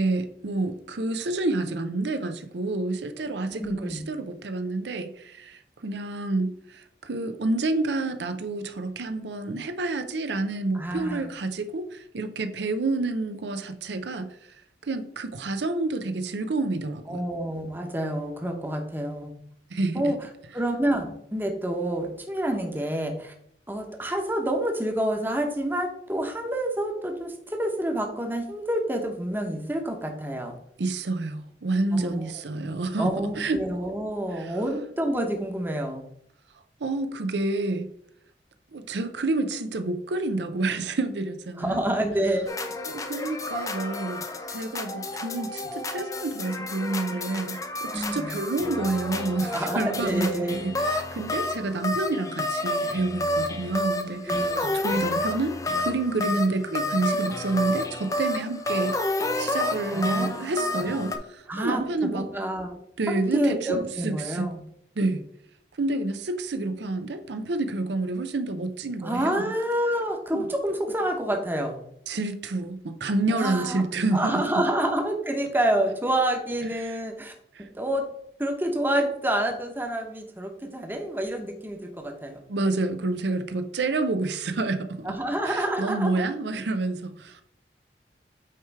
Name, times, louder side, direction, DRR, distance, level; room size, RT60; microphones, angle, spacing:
voice 1, 0.0-14.4 14.8-17.2 19.7-20.1 30.8-33.6 34.3-34.6 36.8-37.9 38.7-42.0 42.9-59.0 59.4-62.3 63.0-64.5 65.0-65.2 65.8-69.5 70.3-70.5 72.1-74.6 76.6-77.0 77.5-77.7 82.5-85.2 85.4-87.4, right 2 dB, 80° right, 9 dB, 0.6 m, -29 dB
voice 2, 3.6-4.0 10.7-11.3 17.1-19.3 19.9-20.2 20.5-23.3 23.7-30.5 31.9-32.4 33.0-36.0 41.6-42.7 47.9-48.3 49.5-50.6 54.3-54.8 59.9-60.3 61.5-61.8 62.1-62.7 63.1-64.6 69.0-71.8 73.3-73.8 74.1-77.3 77.7-78.0 78.4-82.4 85.0-86.2, right 1 dB, 10° right, 3 dB, 0.9 m, -28 dB
sound 1, 42.5-61.2, left 1 dB, 20° left, 0.5 m, -30 dB
8.6 x 3.3 x 4.7 m, 0.72 s
head